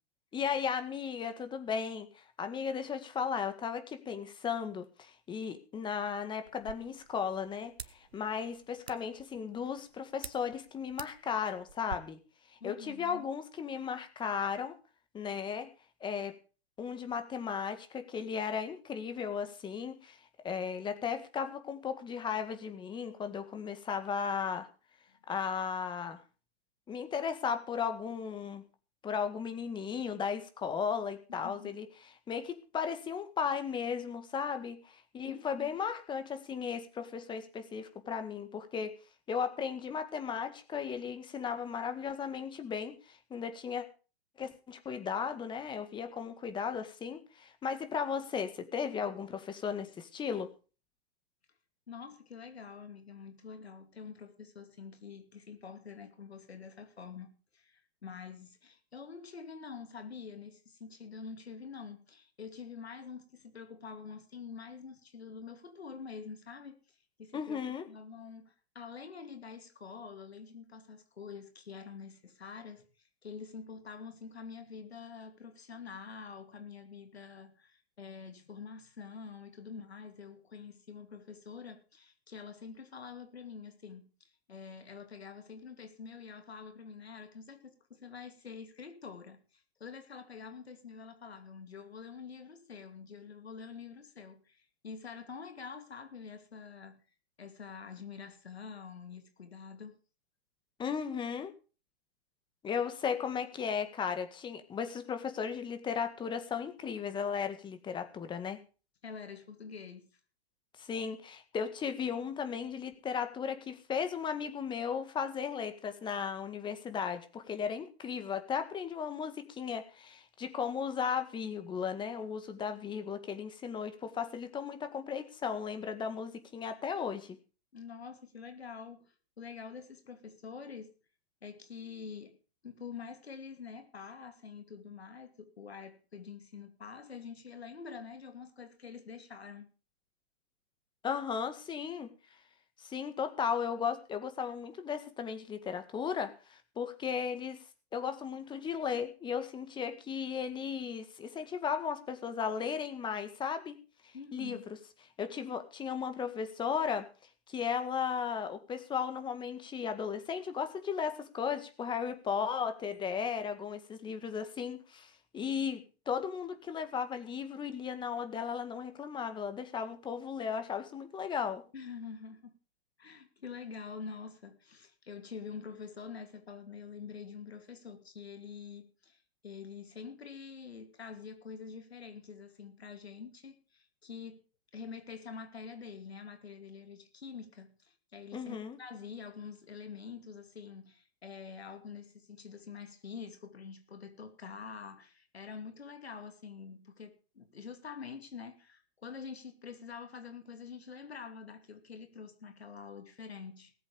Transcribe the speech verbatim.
E aí, amiga, tudo bem? Amiga, deixa eu te falar, eu tava aqui pensando e na, na época da minha escola, né? Mais especificamente assim, dos professores que me marcaram, sabe? Eu tive Uhum. alguns que me marcaram, né? É, um de matemática, que ele era incrível, assim. É, ele até ficava com um pouco de raiva de mim quando eu começava a me interessar por algum por algum menininho da escola e tal. Uhum. Ele meio que parecia um pai mesmo, sabe? E foi bem Uhum. marcante assim esse professor específico para mim, porque eu aprendi matemática e ele ensinava maravilhosamente bem. Ainda tinha questão de cuidado, né? Eu via como um cuidado assim. Mas e para você, você teve algum professor nesse estilo? Nossa, que legal, amiga, muito legal ter um professor assim que, que se importa, né, com você dessa forma. Mas eu não tive não, sabia? Nesse sentido eu não tive não. Eu tive mais uns que se preocupavam assim, mais no sentido do meu futuro mesmo, sabe? Que se Uhum. preocupavam além ali da escola, além de me passar as coisas que eram necessárias, que eles se importavam assim com a minha vida profissional, com a minha vida eh, de formação e tudo mais. Eu conheci uma professora que ela sempre falava pra mim assim, é, ela pegava sempre um texto meu e ela falava pra mim, né, eu tenho certeza que você vai ser escritora. Toda vez que ela pegava um texto meu, ela falava, um dia eu vou ler um livro seu, um dia eu vou ler um livro seu. E isso era tão legal, sabe? Essa, essa admiração e esse cuidado. Uhum. Eu sei como é que é, cara. Tinha... Esses professores de literatura são incríveis. Ela era de literatura, né? Ela era de português. Sim. Eu tive um também de literatura que fez um amigo meu fazer letras na universidade, porque ele era incrível. Até aprendi uma musiquinha de como usar a vírgula, né? O uso da vírgula que ele ensinou e, tipo, facilitou muito a compreensão. Lembra da musiquinha até hoje. Nossa, que legal. O legal desses professores é que, por mais que eles, né, passem e tudo mais, o- a época de ensino passa, a gente lembra, né, de algumas coisas que eles deixaram. Aham, sim. Sim, total. Eu gosto, eu gostava muito desses também de literatura, porque eles, eu gosto muito de ler e eu sentia que eles incentivavam as pessoas a lerem mais, sabe? Uhum. Livros. Eu tive, tinha uma professora que ela, o pessoal normalmente adolescente gosta de ler essas coisas, tipo Harry Potter, Eragon, esses livros assim. E todo mundo que levava livro e lia na aula dela, ela não reclamava, ela deixava o povo ler. Eu achava isso muito legal. Que legal, nossa. Eu tive um professor, né? Você falando, eu lembrei de um professor que ele, ele sempre trazia coisas diferentes, assim, pra gente, que remetesse à matéria dele, né? A matéria dele era de química. E aí ele sempre Uhum. trazia alguns elementos, assim, é, algo nesse sentido, assim, mais físico, pra gente poder tocar. Era muito legal, assim, porque justamente, né? Quando a gente precisava fazer alguma coisa, a gente lembrava daquilo que ele trouxe naquela aula diferente.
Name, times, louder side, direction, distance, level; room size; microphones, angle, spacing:
voice 1, 0.3-12.2 12.6-14.8 15.1-15.7 16.0-16.3 16.8-20.2 20.4-24.7 25.3-26.2 26.9-28.6 29.0-31.9 32.3-38.9 39.3-43.8 44.4-50.5 67.3-67.9 100.8-101.5 102.6-108.6 110.8-127.4 141.0-142.1 142.8-147.6 147.9-153.8 154.0-154.6 155.2-157.1 157.5-171.6 188.3-188.8, left 7 dB, 15° left, 1.9 m, -36 dB
sound 1, 6.5-12.0, right 7 dB, 85° right, 1.4 m, -49 dB
voice 2, 12.6-13.3 31.3-31.7 35.2-35.7 51.9-67.6 67.9-72.9 73.2-97.0 97.4-100.0 109.0-110.1 127.7-130.9 131.4-132.4 132.6-139.7 154.1-154.7 171.7-172.5 173.0-184.4 184.7-203.7, left 6 dB, 80° left, 2.8 m, -46 dB
18.5 x 8.1 x 5.3 m
hypercardioid pair, 130°, 31 cm